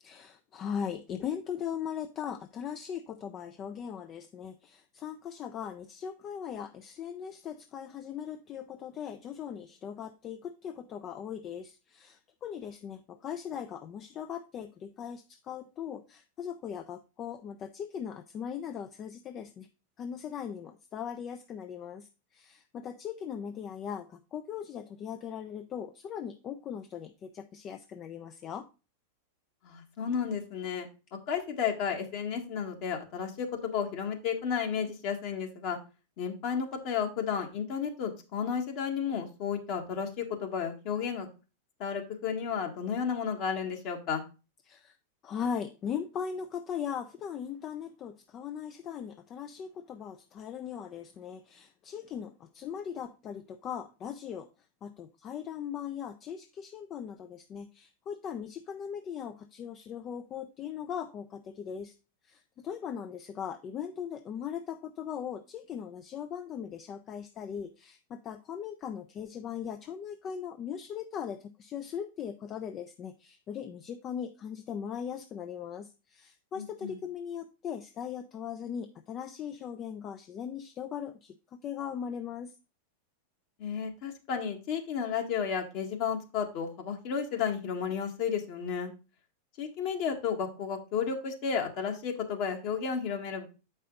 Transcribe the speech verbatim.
はい。イベントで生まれた新しい言葉や表現はですね、参加者が日常会話や エスエヌエス で使い始めるっていうことで徐々に広がっていくっていうことが多いです。特にですね、若い世代が面白がって繰り返し使うと、家族や学校、また地域の集まりなどを通じてですね、他の世代にも伝わりやすくなります。また地域のメディアや学校行事で取り上げられると、さらに多くの人に定着しやすくなりますよ。ああ、そうなんですね。若い世代が エスエヌエス などで新しい言葉を広めていくのはイメージしやすいんですが、年配の方や普段インターネットを使わない世代にもそういった新しい言葉や表現が伝わる工夫にはどのようなものがあるんでしょうか？はい。年配の方や普段インターネットを使わない世代に新しい言葉を伝えるにはですね、地域の集まりだったりとか、ラジオ、あと回覧板や地域新聞などですね、こういった身近なメディアを活用する方法っていうのが効果的です。例えばなんですが、イベントで生まれた言葉を地域のラジオ番組で紹介したり、また公民館の掲示板や町内会のニュースレターで特集するっていうことでですね、より身近に感じてもらいやすくなります。こうした取りうんうん。組みによって世代を問わずに新しい表現が自然に広がるきっかけが生まれます。えー、確かに地域のラジオや掲示板を使うと幅広い世代に広まりやすいですよね。地域メディアと学校が協力して新しい言葉や表現を広める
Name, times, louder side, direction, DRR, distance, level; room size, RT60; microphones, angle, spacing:
voice 1, 0.0-19.7 20.0-28.7 44.7-45.0 45.2-54.5 54.8-62.0 62.2-82.5, left 8 dB, 35° left, 8 dB, 0.6 m, -39 dB
voice 2, 29.6-30.9 31.3-35.8 36.2-41.3 41.8-44.2 76.6-77.0 83.6-88.9 89.6-93.5, left 7 dB, 50° left, 3 dB, 1.8 m, -32 dB
7.5 x 5.5 x 3.9 m, 0.31 s
hypercardioid pair, 100°, 0 cm